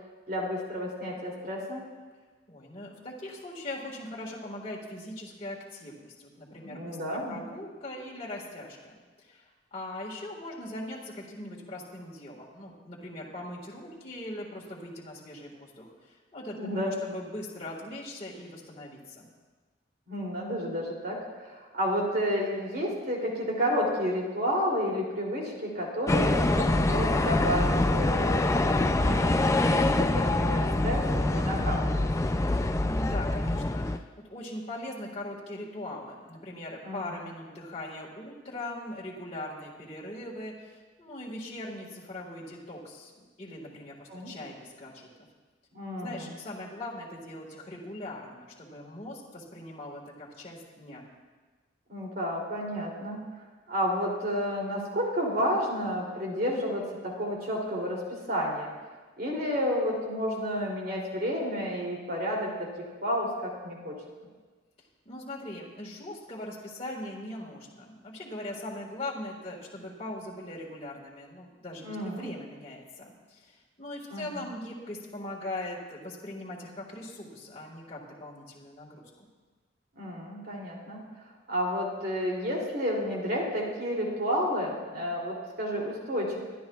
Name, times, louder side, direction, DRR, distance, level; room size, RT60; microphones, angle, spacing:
voice 1, 0.3-1.8 6.6-7.4 16.6-17.0 20.1-29.2 29.7-32.3 36.8-37.0 44.1-44.3 45.7-46.3 51.9-53.2 53.7-58.7 59.2-64.0 71.8-72.3 74.1-74.4 79.9-81.0 81.5-86.4, equal, 50° right, -2 dB, 2.9 m, -31 dB
voice 2, 2.5-19.3 32.8-45.1 45.9-51.1 65.1-79.3, left 1 dB, 30° left, -5 dB, 1.7 m, -40 dB
sound 1, 26.1-34.0, left 2 dB, 15° left, 0.3 m, -25 dB
25.0 x 12.0 x 2.4 m, 1.4 s
head